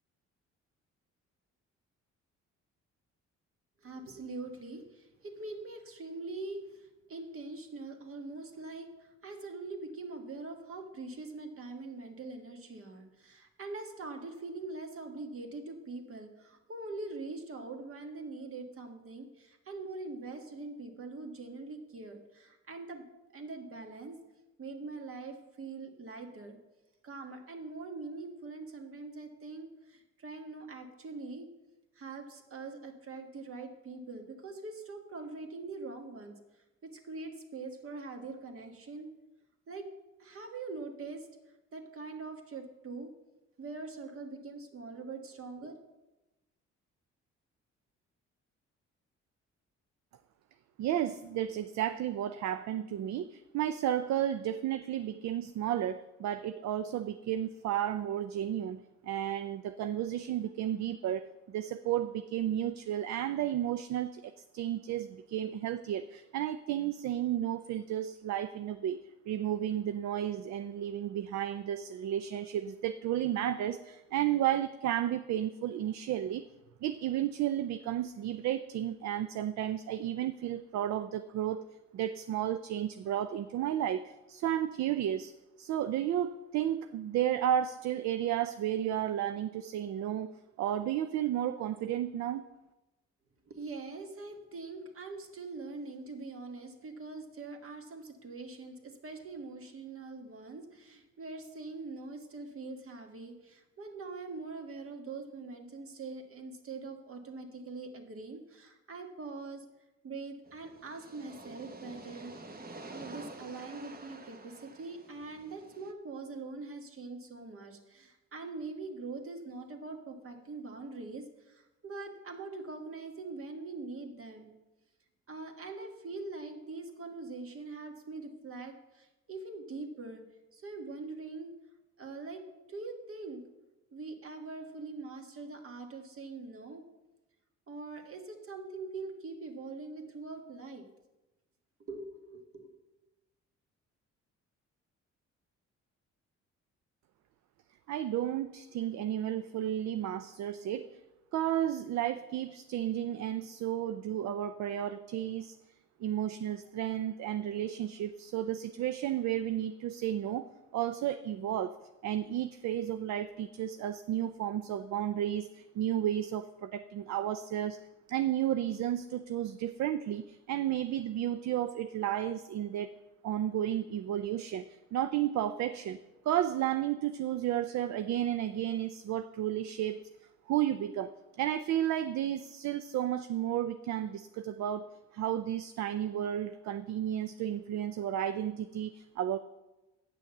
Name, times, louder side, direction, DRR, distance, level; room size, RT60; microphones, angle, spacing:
voice 1, 3.8-23.0 23.3-24.2 24.6-26.6 27.0-31.5 31.9-39.1 39.7-39.9 40.2-41.3 41.7-43.1 43.6-45.8 93.4-109.6 110.0-112.3 112.9-124.5 125.3-130.2 130.5-131.5 132.0-133.4 133.9-136.8 137.7-140.9 141.9-142.8, right 3 dB, 45° right, 4 dB, 1.6 m, -43 dB
voice 2, 50.8-76.5 76.8-81.7 81.9-85.3 85.6-92.4 147.9-151.0 151.3-155.6 156.0-160.5 160.7-161.8 162.0-167.8 168.1-172.9 173.2-176.0 176.3-180.1 180.5-189.4, right 11 dB, 65° right, 12 dB, 0.5 m, -32 dB
sound 1, 110.5-115.9, right 2 dB, 30° right, 1.0 m, -49 dB
8.5 x 6.3 x 6.6 m, 1.0 s
cardioid pair, 90°, 30 cm